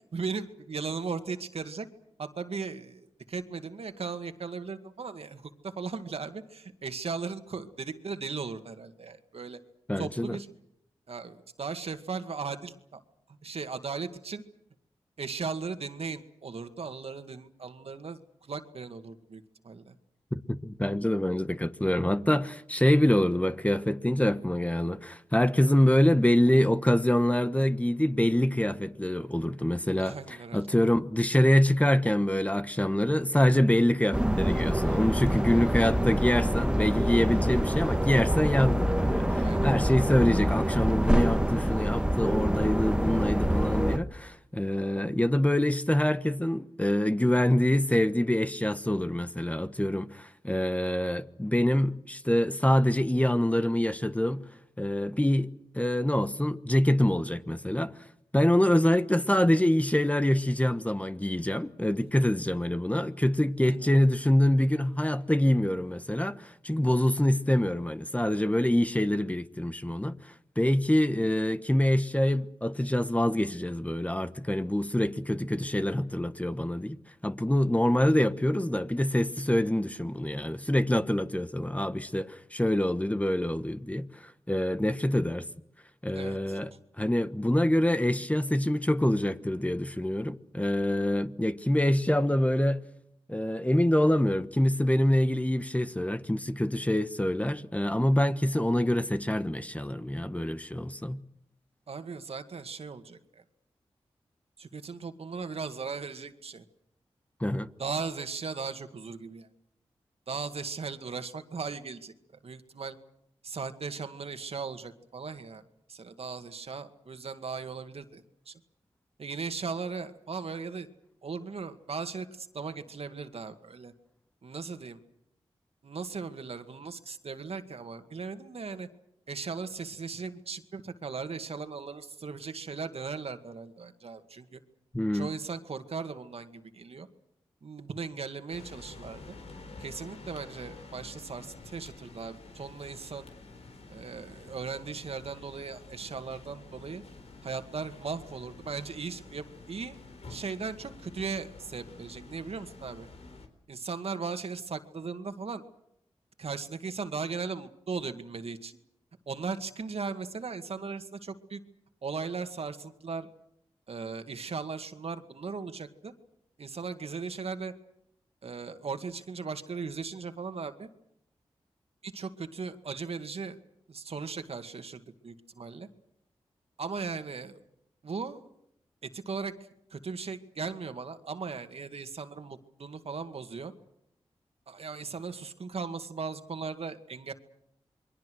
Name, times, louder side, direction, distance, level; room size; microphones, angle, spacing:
voice 1, 0.1-1.9 2.2-9.6 10.0-10.5 11.1-13.0 13.4-14.4 15.2-20.0 30.0-30.6 39.4-39.7 63.6-63.9 86.1-86.6 101.9-103.4 104.6-106.6 107.8-109.5 110.3-112.1 112.4-113.0 113.4-115.6 115.9-118.6 119.2-120.9 121.2-123.9 124.4-125.0 125.8-128.9 129.3-134.6 135.1-137.1 137.6-139.3 139.8-143.3 143.9-147.0 147.4-150.0 150.3-153.1 153.7-155.6 156.4-158.8 159.3-161.6 162.0-163.3 163.9-166.1 166.6-167.7 168.4-170.9 172.0-173.6 173.9-175.9 176.8-177.6 178.0-178.5 179.0-179.5 179.9-183.7 184.7-187.3, right 5 dB, 65° right, 2.1 m, -37 dB
voice 2, 9.9-10.3 20.3-54.4 54.8-55.5 55.7-57.9 58.3-77.0 77.2-85.4 86.0-86.7 87.0-92.8 93.3-101.2 107.4-107.7 134.9-135.3, left 1 dB, 15° left, 1.3 m, -25 dB
sound 1, 34.1-44.0, equal, 10° right, 1.6 m, -26 dB
sound 2, 138.5-153.5, left 3 dB, 75° left, 4.2 m, -49 dB
28.0 x 22.5 x 6.4 m
cardioid pair, 50°, 11 cm